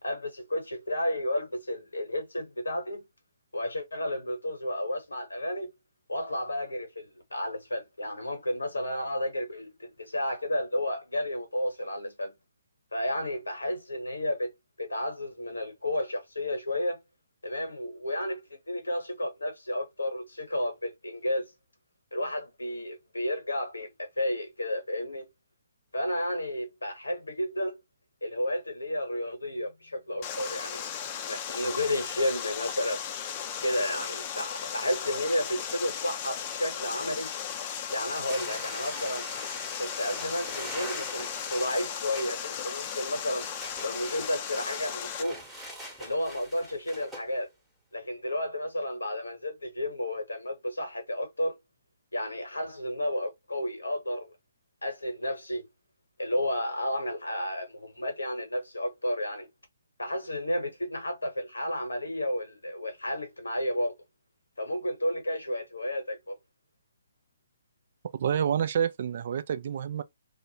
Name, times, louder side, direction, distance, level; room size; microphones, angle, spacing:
voice 1, 0.0-3.0 3.5-5.7 6.1-12.3 12.9-14.5 14.8-17.0 17.4-21.5 22.1-25.3 25.9-27.7 28.2-30.8 31.2-33.0 33.6-37.3 37.9-39.3 39.8-43.5 43.8-45.4 46.0-47.5 47.9-51.6 52.1-54.3 54.8-55.6 56.2-59.5 60.0-63.9 64.6-66.3, left 1 dB, 90° left, 1.0 m, -32 dB
Water, 30.2-45.2, left 8 dB, 35° left, 0.4 m, -36 dB
sound 1, 38.3-47.3, right 1 dB, 5° right, 0.9 m, -44 dB
voice 2, 68.1-70.0, right 8 dB, 50° right, 0.4 m, -28 dB
2.4 x 2.1 x 2.8 m
figure-of-eight pair, 135°, 0 cm